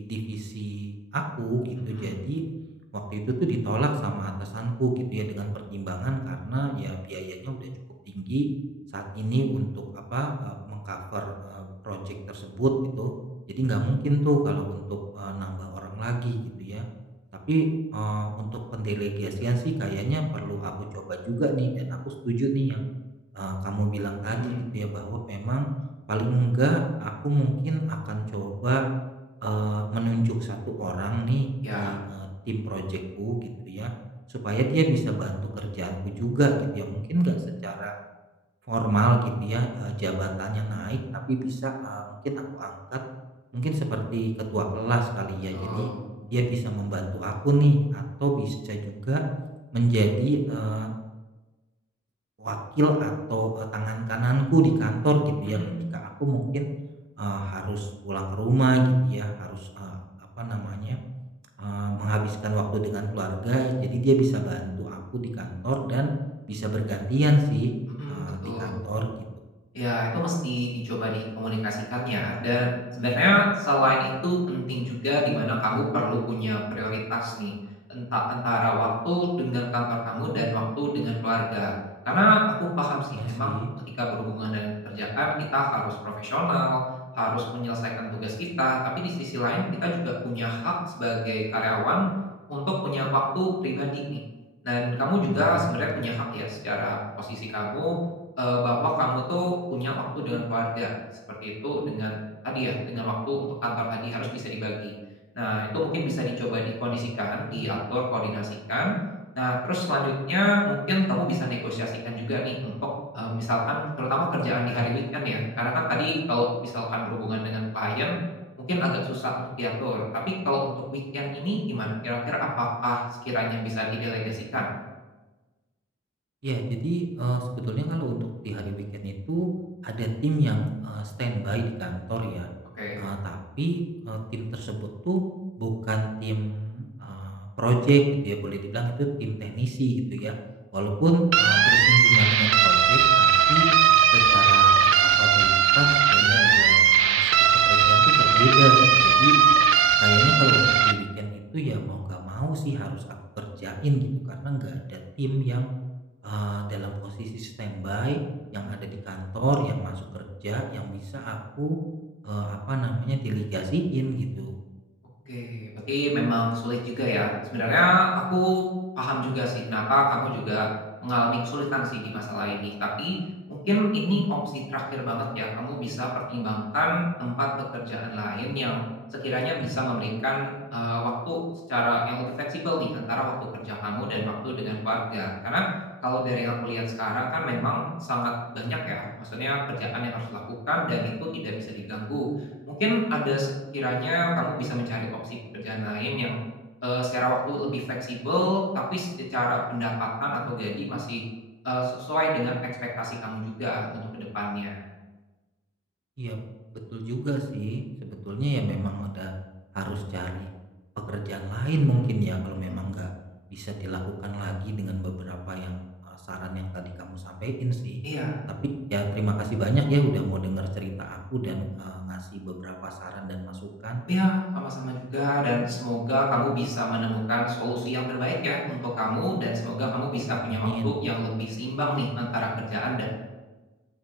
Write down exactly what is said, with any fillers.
divisi aku gitu. Jadi waktu itu tuh ditolak sama atasanku gitu ya dengan pertimbangan karena ya biayanya udah cukup tinggi saat ini untuk apa, eee, meng-cover, eee, project tersebut gitu. Jadi nggak mungkin tuh kalau untuk, eee, nambah orang lagi gitu ya. Tapi, eee, untuk pendelegasian sih kayaknya perlu aku coba juga nih dan aku setuju nih yang, eee, kamu bilang tadi gitu ya bahwa memang paling enggak aku mungkin akan coba, eee, menunjuk satu orang nih di, Ya, eee, tim projekku gitu ya, supaya dia bisa bantu kerjaanku juga gitu ya. Mungkin nggak secara formal gitu ya, eee, jabatannya naik, tapi bisa, eee, mungkin aku angkat, mungkin seperti ketua kelas kali ya. Jadi betul. dia bisa membantu aku nih atau bisa juga menjadi, eee, wakil atau, eee, tangan kananku di kantor gitu ya Mhm. ketika aku mungkin, eee, harus pulang ke rumah gitu ya, harus, eee, apa namanya, eee, menghabiskan waktu dengan keluarga. Jadi dia bisa bantu aku di kantor dan bisa bergantian sih, Mhm, eee, di betul. kantor gitu. Ya, itu mesti dicoba dikomunikasikan ya. Dan sebenarnya selain itu penting juga di mana kamu perlu punya prioritas nih. Enta antara waktu dengan kantor kamu dan waktu dengan keluarga. Karena aku paham sih Iya memang sih. ketika berhubungan dengan pekerjaan kita harus profesional, harus menyelesaikan tugas kita, tapi di sisi lain kita juga punya hak sebagai karyawan untuk punya waktu pribadi nih. Dan kamu juga Betul. sebenarnya punya hak ya secara posisi kamu Eee, bahwa kamu tuh punya waktu dengan keluarga, seperti itu dengan tadi ya, dengan waktu untuk kantor tadi harus bisa dibagi. Nah, itu mungkin bisa dicoba dikondisikan, diatur, koordinasikan. Nah, terus selanjutnya mungkin kamu bisa negosiasikan juga nih untuk, eee, misalkan terutama kerjaan di hari weekend ya, karena kan tadi kalau misalkan berhubungan dengan klien, mungkin agak susah untuk diatur. Tapi kalau untuk weekend ini gimana? Kira-kira apakah sekiranya bisa didelegasikan? Ya, jadi, eee, sebetulnya kalau untuk di hari weekend itu ada tim yang, eee, standby di kantor ya, Oke. eee, tapi, eee, tim tersebut tuh bukan tim, eee, projek gitu ya, boleh dibilang itu tim teknisi gitu ya. Walaupun, eee, bersinggungan dengan projek, tapi secara kapabilitas dan juga, eee, scope pekerjaan tuh berbeda gitu. Jadi kayaknya kalau untuk di weekend itu ya mau nggak mau sih harus aku kerjain gitu, karena nggak ada tim yang Eee, dalam posisi standby yang ada di kantor, yang masuk kerja, yang bisa aku, eee, apa namanya, delegasiin gitu. Oke, berarti memang sulit juga ya. Sebenarnya aku paham juga sih kenapa kamu juga mengalami kesulitan sih di masalah ini. Tapi mungkin ini opsi terakhir banget ya. Kamu bisa pertimbangkan tempat pekerjaan lain yang sekiranya bisa memberikan eh, waktu secara yang lebih fleksibel nih antara waktu kerja kamu dan waktu dengan keluarga. Karena kalau dari yang aku lihat sekarang kan memang sangat banyak ya. Maksudnya kerjaan yang harus dilakukan dan itu tidak bisa diganggu. Mungkin ada sekiranya kamu bisa mencari opsi pekerjaan lain yang, eee, secara waktu lebih fleksibel, tapi secara pendapatan atau gaji masih, eee, sesuai dengan ekspektasi kamu juga untuk ke depannya. Iya, betul juga sih. Sebetulnya ya memang ada harus cari pekerjaan lain mungkin ya kalau memang nggak bisa dilakukan lagi dengan beberapa yang, eee, saran yang tadi kamu sampaikan sih. Iya. Tapi ya terima kasih banyak ya udah mau dengar cerita aku dan, eee, ngasih beberapa saran dan masukan. Iya, sama-sama juga dan semoga kamu bisa menemukan solusi yang terbaik ya untuk kamu dan semoga kamu bisa punya waktu Amin. yang lebih seimbang nih antara kerjaan dan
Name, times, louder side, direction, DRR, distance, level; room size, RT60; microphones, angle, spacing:
voice 1, 0.0-2.4 2.9-7.7 8.1-8.5 8.9-9.7 10.1-13.1 13.5-16.8 17.5-17.7 17.9-22.8 23.3-25.7 26.1-28.8 29.4-31.5 31.7-33.9 34.4-37.9 38.7-41.0 41.3-43.0 43.5-45.9 46.3-49.2 49.7-50.9 52.4-55.6 55.9-56.7 57.2-60.0 60.4-61.0 61.6-66.1 66.5-67.7 68.1-69.1 83.2-83.7 95.3-95.9 106.9-107.1 126.4-129.5 129.8-132.5 133.0-135.2 135.6-140.3 140.7-143.7 144.1-147.3 147.6-149.3 150.0-155.7 156.2-158.2 158.5-161.8 162.2-164.6 179.6-179.7 206.2-206.4 206.7-209.3 209.7-210.5 211.1-213.1 213.5-218.0 218.9-223.5 223.8-224.0 230.4-231.0, right 2 dB, 55° right, 5 dB, 0.8 m, -27 dB
voice 2, 45.5-46.0 55.5-55.8 68.0-68.7 69.7-77.5 77.9-81.8 82.0-83.6 84.0-86.8 87.1-92.1 92.5-94.2 94.6-98.0 98.4-100.9 101.4-104.9 105.3-108.9 109.3-112.7 113.1-118.2 118.7-124.7 132.7-133.0 146.3-146.7 158.6-158.8 165.3-168.7 168.9-170.7 171.0-173.1 173.5-178.8 179.1-181.4 181.7-185.7 186.0-190.4 190.7-192.3 192.7-195.2 195.5-196.4 196.8-201.2 201.6-202.6 203.0-204.8 211.9-212.1 212.7-212.8 218.0-218.4 224.1-233.0, equal, 85° left, -4 dB, 2.3 m, -27 dB
sound 1, 141.3-150.9, right 9 dB, 80° right, 0.4 m, -18 dB
7.9 x 5.8 x 2.8 m, 1.1 s
head